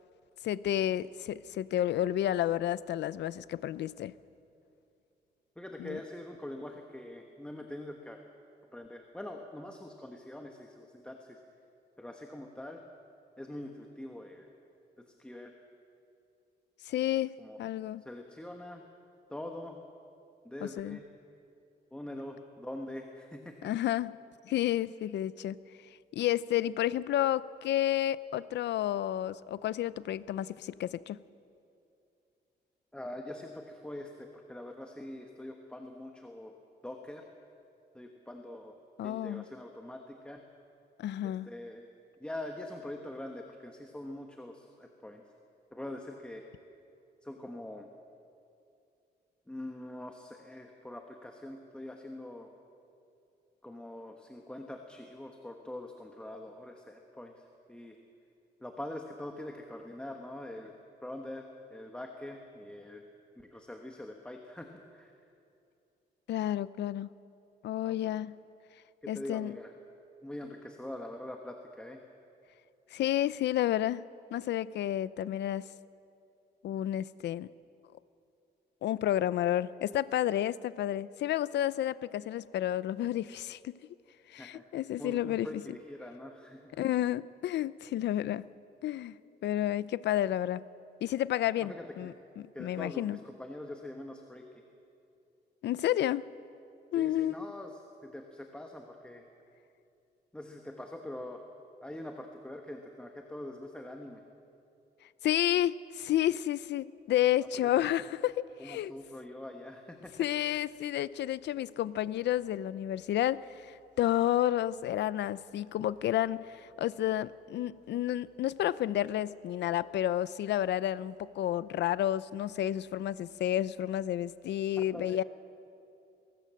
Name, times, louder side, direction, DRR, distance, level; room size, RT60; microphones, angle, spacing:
voice 1, 0.4-4.1 5.8-6.0 16.9-18.0 20.6-21.0 23.6-24.1 24.4-25.6 26.1-31.2 39.0-39.4 41.0-41.5 66.3-67.1 67.6-68.4 69.1-69.5 72.9-74.0 74.3-75.6 76.6-77.5 78.8-83.8 84.3-85.6 86.8-88.5 88.8-89.1 89.4-90.6 91.0-93.2 95.6-96.3 96.9-97.4 105.2-108.9 110.2-125.2, left 12 dB, 85° left, 18 dB, 0.6 m, -31 dB
voice 2, 5.6-8.2 8.7-11.4 12.0-12.8 13.4-14.5 15.0-15.5 17.4-17.6 18.0-18.8 19.3-19.8 20.4-21.0 21.9-23.7 32.9-36.5 36.8-37.2 37.9-38.8 39.0-40.4 41.2-41.9 42.2-45.2 45.7-46.4 47.2-47.9 49.5-52.5 53.6-57.3 57.7-58.0 58.6-60.7 61.0-63.0 63.4-64.7 64.9-65.1 67.8-68.0 69.0-69.7 70.2-72.0 84.4-84.6 85.0-86.6 91.6-92.1 92.5-94.5 96.9-99.2 100.3-101.4 101.8-104.2 108.6-110.1 124.8-125.2, left 1 dB, 5° left, 3 dB, 1.3 m, -44 dB
21.5 x 18.0 x 7.6 m, 2.6 s
cardioid pair, 145°, 18 cm